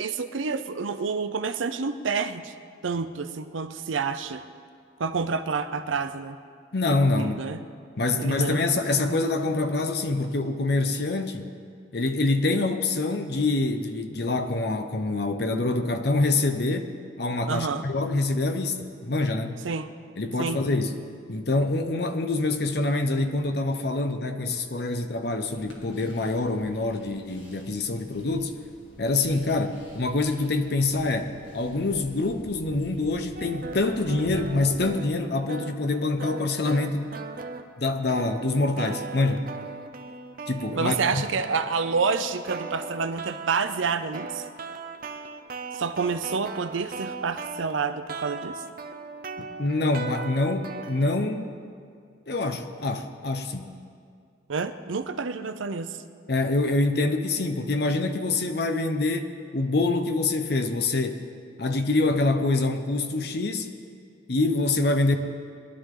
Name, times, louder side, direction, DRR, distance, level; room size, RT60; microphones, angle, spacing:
voice 1, 0.0-2.5 2.8-4.4 5.0-6.4 7.2-7.6 8.2-9.2 17.5-17.9 19.6-19.9 20.4-20.6 40.8-44.4 45.7-48.6 54.5-56.0, right 5 dB, 85° right, 10 dB, 0.6 m, -28 dB
voice 2, 6.7-7.4 8.0-11.5 11.9-16.9 17.2-19.6 20.2-21.0 21.3-28.6 29.0-37.2 37.8-39.5 40.5-41.3 49.4-51.5 52.3-53.7 56.3-61.2 61.6-63.7 64.3-65.2, left 2 dB, 55° left, 7 dB, 0.8 m, -25 dB
sound 1, 25.5-34.9, equal, 75° left, 2.4 m, -49 dB
sound 2, 33.3-51.4, right 4 dB, 50° right, 0.7 m, -38 dB
22.0 x 11.0 x 3.8 m, 2.2 s
head